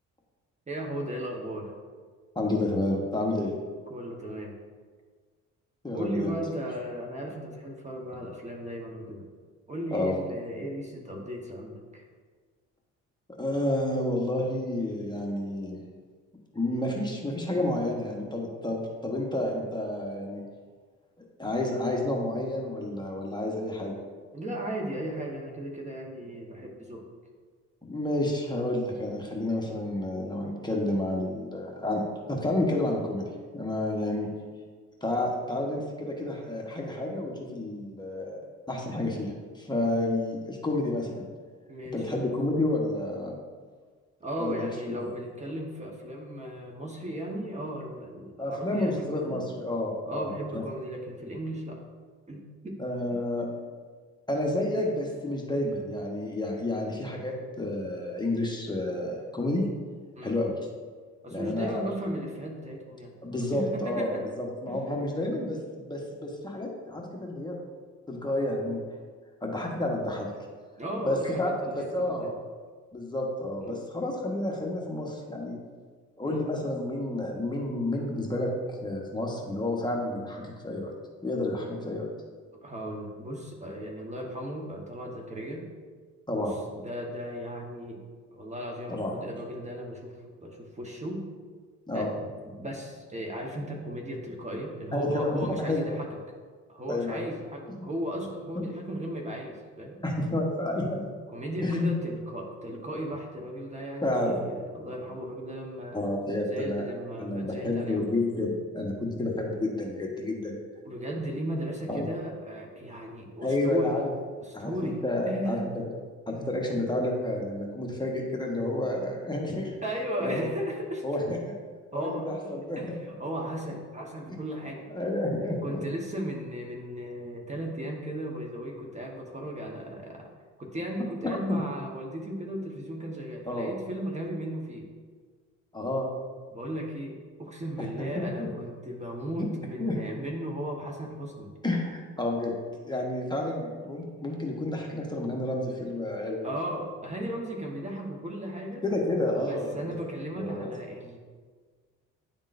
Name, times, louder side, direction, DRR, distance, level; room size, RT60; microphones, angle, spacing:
voice 1, 0.7-1.7 3.9-4.6 5.9-9.3 9.7-12.0 24.3-27.1 41.7-42.0 44.2-49.5 50.0-51.8 52.3-52.8 60.2-60.4 61.2-63.2 63.5-64.2 64.7-64.8 70.8-72.3 73.6-73.8 76.2-76.4 82.5-85.7 86.4-86.5 86.7-88.0 88.3-91.3 91.9-92.1 92.4-96.1 96.7-100.0 101.3-106.1 106.5-108.1 110.8-114.0 114.4-115.0 115.3-115.6 119.8-121.0 121.9-124.9 125.6-130.3 130.6-134.9 136.5-141.5 146.4-148.8 149.4-151.2, equal, 20° right, 0 dB, 1.0 m, -36 dB
voice 2, 2.3-3.5 5.8-6.4 9.9-10.2 13.4-15.8 16.5-20.4 21.4-24.0 27.8-32.0 32.3-33.2 33.5-34.3 35.0-38.4 38.7-41.2 41.9-43.4 44.4-45.1 48.4-50.6 52.8-53.5 54.3-59.7 60.2-60.5 61.3-61.9 63.2-67.6 68.1-68.8 69.4-70.3 71.0-72.3 72.9-75.6 76.2-78.5 78.8-80.9 81.2-82.1 86.3-86.5 88.9-89.2 91.9-92.1 94.9-95.4 95.7-96.0 96.9-97.2 98.6-98.7 100.0-101.0 101.6-101.9 104.0-104.4 105.9-106.8 107.2-110.5 111.9-112.1 113.4-114.1 114.5-115.9 116.3-119.7 120.2-120.5 121.0-121.6 121.9-123.0 124.9-125.8 131.2-131.6 133.5-133.7 135.7-136.1 138.0-138.5 139.4-139.5 139.8-140.0 141.6-142.5 142.8-146.5 148.8-149.9 150.4-150.7, left 1 dB, 15° left, -1 dB, 1.0 m, -30 dB
10.0 x 3.6 x 2.6 m, 1.5 s
cardioid pair, 85°, 31 cm